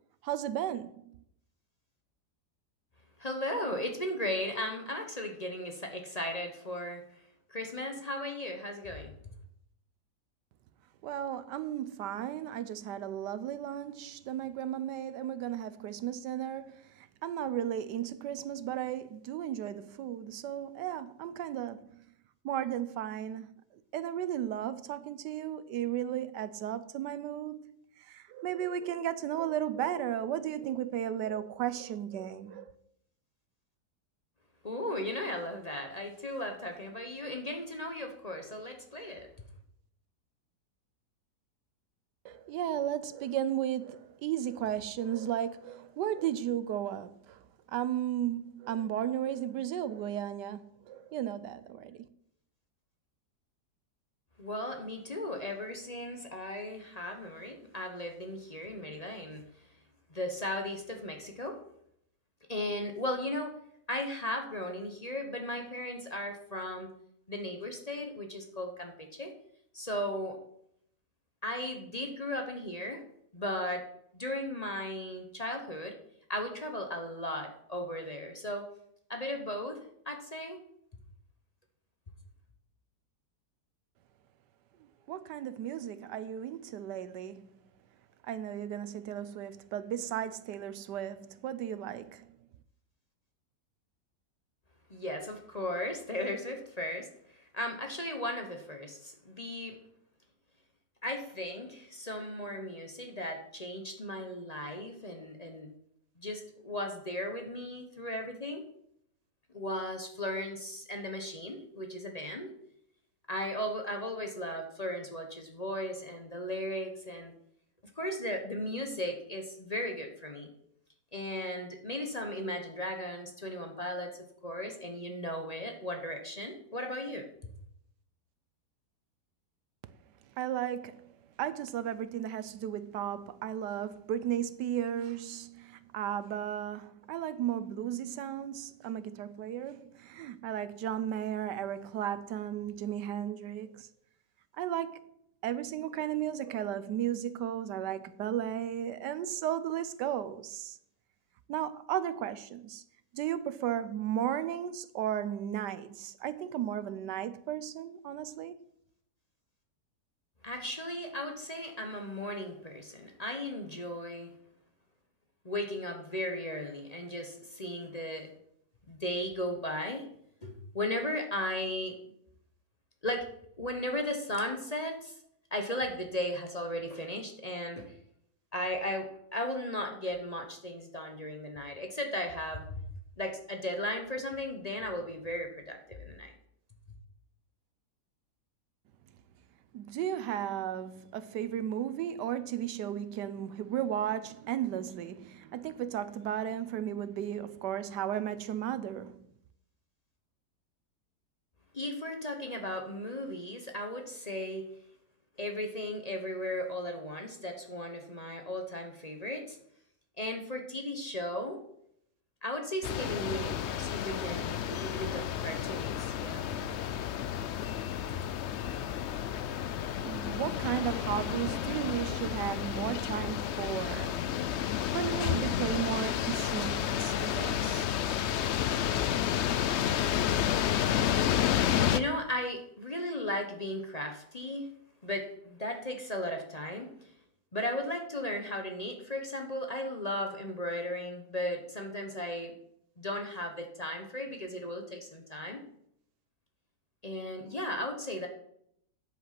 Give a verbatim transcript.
How's it been? Hello, it's been great. Um, I'm actually getting ex- excited for Christmas. How about you? How's it going? Well, I'm fine. I just had a lovely lunch that my grandma made, and we're gonna have Christmas dinner. I'm not really into Christmas, but I do enjoy the food. So, yeah, I'm kind of more than fine. And I really love talking to you. It really adds up to my mood. Maybe we can get to know a little better. What do you think we play a little question game? Ooh, you know I love that. I too love talking about you and getting to know you, of course. So let's play it. Yeah, let's begin with easy questions like where did you grow up? I'm I'm born and raised in Brazil, Goiânia. You know that already. Well, me too. Ever since I have memory, I've lived in here in Merida, in the southeast of Mexico. And well, you know, I have grown in here, but my parents are from the neighbor state, which is called Campeche. So I did grow up in here, but during my childhood, I would travel a lot over there. So a bit of both, I'd say. What kind of music are you into lately? I know you're gonna say Taylor Swift, but besides Taylor Swift, what do you like? Yes, of course, Taylor Swift first. Um, actually, one of the firsts. The I think some more music that changed my life and and just was there with me through everything was Florence and the Machine, which is a band. I al- I've always loved Florence Welch's voice and the lyrics, and of course the the music is very good for me. And maybe some Imagine Dragons, Twenty One Pilots, of course, and you know it, One Direction. What about you? I like I just love everything that has to do with pop. I love Britney Spears, ABBA. I like more bluesy sounds. I'm a guitar player. I like John Mayer, Eric Clapton, Jimi Hendrix. I like every single kind of music. I love musicals, I like ballet, and so the list goes. Now, other questions. Do you prefer mornings or nights? I think I'm more of a night person, honestly. Actually, I would say I'm a morning person. I enjoy waking up very early and just seeing the day go by. Whenever I like whenever the sun sets, I feel like the day has already finished, and I I I will not get much things done during the night except I have like a deadline for something, then I will be very productive in the night. Do you have a favorite movie or T V show you can rewatch endlessly? I think we talked about it, and for me would be, of course, How I Met Your Mother. If we're talking about movies, I would say Everything Everywhere All at Once. That's one of my all-time favorites. And for T V show, I would say Steven Universe if we can if we talk cartoons. What kind of hobbies do you wish you had more time for? For me, it would be play more instruments, I guess. You know, I really like being crafty, but that takes a lot of time. But I would like to learn how to knit, for example. I love embroidering, but sometimes I don't have the time for it because it will take some time. And yeah, I would say that.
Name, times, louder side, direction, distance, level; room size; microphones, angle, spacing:
voice 1, 0.2-1.2 11.0-21.9 22.4-23.5 23.9-27.7 28.0-32.7 42.2-47.4 47.7-52.0 85.1-87.5 88.2-92.3 130.4-131.1 131.4-143.9 144.6-145.1 145.4-150.8 151.5-152.8 153.1-158.5 189.7-199.3 220.0-224.3 224.6-227.9, right 11 dB, 90° right, 1.3 m, -35 dB
voice 2, 3.2-7.0 7.5-9.1 34.6-39.3 54.4-59.5 60.1-61.6 62.5-63.5 63.9-66.9 67.3-69.3 69.7-70.4 71.4-73.0 73.3-73.9 74.1-75.9 76.3-78.7 79.1-79.8 80.1-80.6 94.9-99.8 101.0-105.7 106.2-108.6 109.5-112.5 113.3-117.3 118.0-120.5 121.1-127.5 160.4-164.3 165.4-168.3 168.9-170.1 170.4-172.0 173.0-173.3 173.6-175.2 175.5-177.9 178.5-182.8 183.2-186.3 201.7-204.6 205.4-209.6 210.2-211.6 212.4-216.6 231.9-234.7 235.0-236.9 237.5-242.5 243.0-245.6 247.0-248.3, left 1 dB, 25° left, 1.0 m, -36 dB
sound 1, 212.8-232.0, left 10 dB, 90° left, 0.6 m, -31 dB
9.3 x 8.1 x 5.8 m
omnidirectional pair, 1.8 m